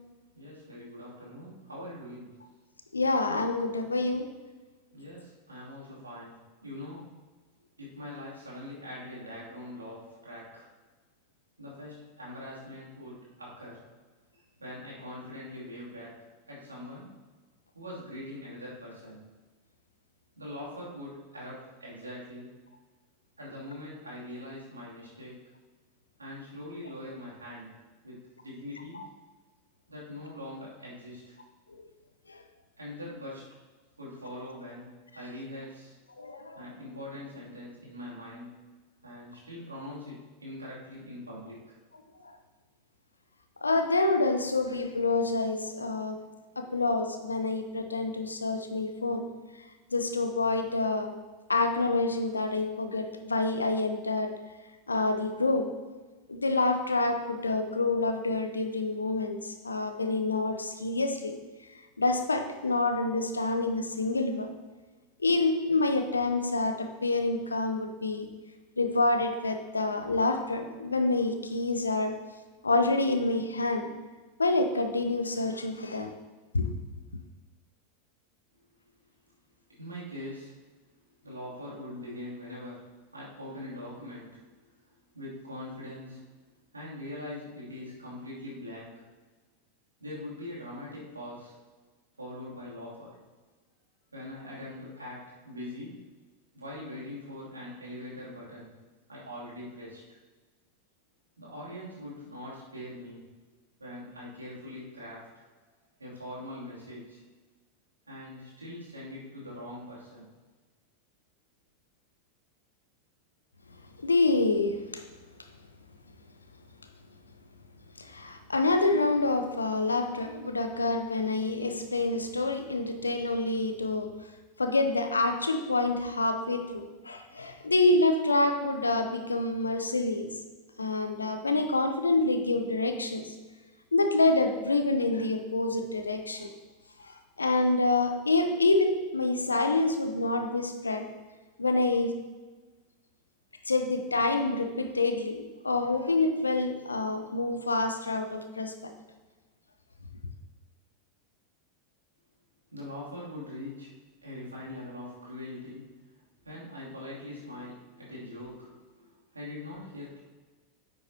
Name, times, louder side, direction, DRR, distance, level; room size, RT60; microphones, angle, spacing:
voice 1, 0.3-2.3 4.9-7.1 7.8-10.7 11.6-13.8 14.3-17.1 17.7-19.3 20.4-22.5 23.4-25.4 26.2-29.1 29.9-31.4 32.8-33.5 34.0-35.9 36.5-38.6 39.0-41.8 79.7-80.6 81.2-86.2 86.7-89.1 90.0-91.6 92.2-93.2 94.1-96.0 96.5-98.7 99.1-100.2 101.4-103.2 103.8-105.4 106.0-107.2 108.1-110.3 152.7-153.9 154.2-156.0 156.4-160.2, left 1 dB, 85° right, -6 dB, 2.8 m, -42 dB
voice 2, 2.9-4.3 28.9-29.0 31.7-31.8 32.3-32.4 36.2-36.6 42.2-42.4 43.6-46.2 46.6-49.3 49.9-51.1 51.5-54.4 54.9-55.7 56.3-61.4 62.0-64.5 65.2-68.3 68.8-72.2 72.6-73.9 74.4-76.1 76.5-76.7 114.0-115.0 118.0-124.1 124.6-130.3 130.8-133.3 133.9-136.5 137.1-141.1 141.6-142.2 143.7-148.9, left 2 dB, 85° left, 7 dB, 0.8 m, -27 dB
9.7 x 8.1 x 2.9 m, 1.3 s
figure-of-eight pair, 90°, 0 cm